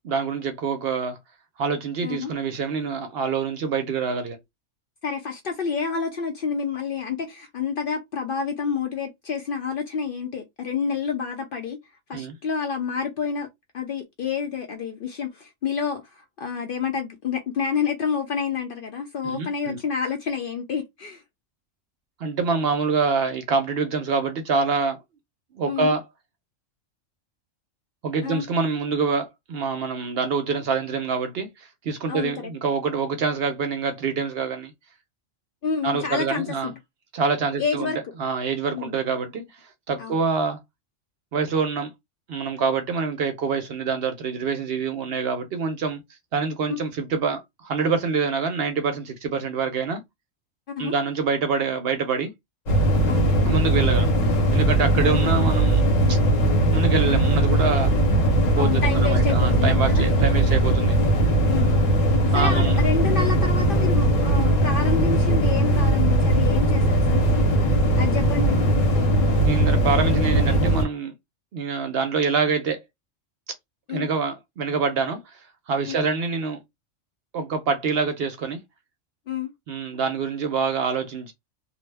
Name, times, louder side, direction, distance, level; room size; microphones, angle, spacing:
voice 1, 0.0-1.2 1.6-4.4 12.1-12.3 19.2-19.8 22.2-25.0 25.5-26.0 28.0-34.7 35.8-36.7 37.1-37.9 38.2-39.4 39.9-40.6 41.3-41.9 42.3-46.0 46.3-50.0 50.8-52.3 53.4-54.1 54.5-56.2 56.7-57.9 58.6-61.0 62.3-62.8 69.4-71.1 71.5-72.8 73.9-76.6 77.3-78.6 79.7-81.3, right 5 dB, 60° right, 0.7 m, -26 dB
voice 2, 5.0-11.8 12.1-13.5 13.7-21.2 25.6-25.9 28.2-28.5 32.1-32.3 35.6-36.7 37.6-38.0 38.7-39.0 40.0-40.2 46.7-46.8 50.7-50.9 53.1-53.4 55.0-55.2 58.6-60.0 61.5-61.7 62.3-67.2 68.0-68.5 73.9-74.1 75.9-76.0 79.3-79.5, left 6 dB, 65° left, 0.5 m, -28 dB
sound 1, 52.7-70.8, right 1 dB, 90° left, 1.3 m, -19 dB
2.5 x 2.1 x 3.2 m
omnidirectional pair, 1.3 m